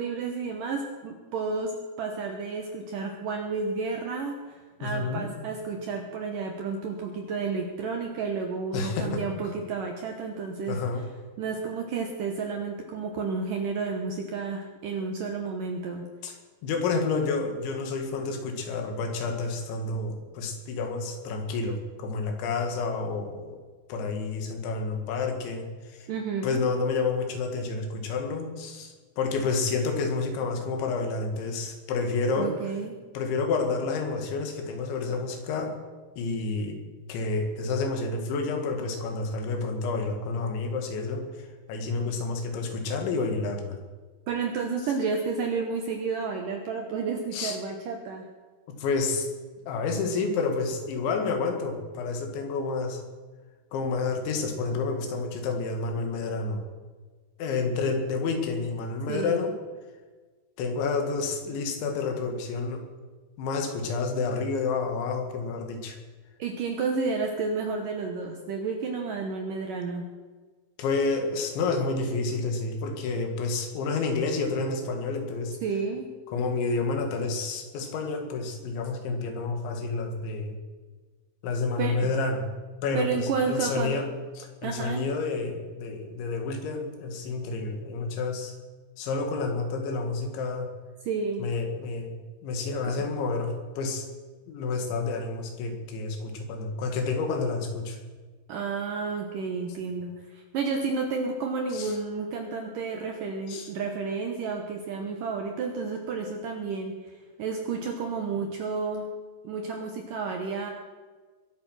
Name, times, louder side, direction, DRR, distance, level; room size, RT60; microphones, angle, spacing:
voice 1, 0.0-10.8 11.4-16.1 26.1-26.6 32.4-33.0 44.3-48.3 59.1-59.4 66.4-70.1 75.6-76.1 81.8-82.1 82.9-84.0 84.6-85.1 91.1-91.5 92.8-93.0 98.5-109.1 109.4-110.7, right 4 dB, 70° right, 3 dB, 2.1 m, -31 dB
voice 2, 4.8-5.3 8.7-9.2 10.7-11.1 16.2-16.3 16.6-23.6 23.9-26.1 26.4-32.7 33.1-35.7 36.2-36.8 37.1-43.8 47.3-47.6 48.7-49.3 49.7-53.0 53.7-56.6 57.4-59.5 60.6-62.8 63.4-66.0 70.8-75.5 76.3-80.6 81.4-82.5 82.8-84.1 84.4-88.5 89.0-90.7 91.4-92.1 92.4-94.1 94.5-98.0 101.7-102.0 103.5-103.7 108.3-108.5, left 4 dB, 80° left, 4 dB, 4.2 m, -29 dB
22.5 x 8.5 x 6.3 m, 1.4 s
omnidirectional pair, 5.3 m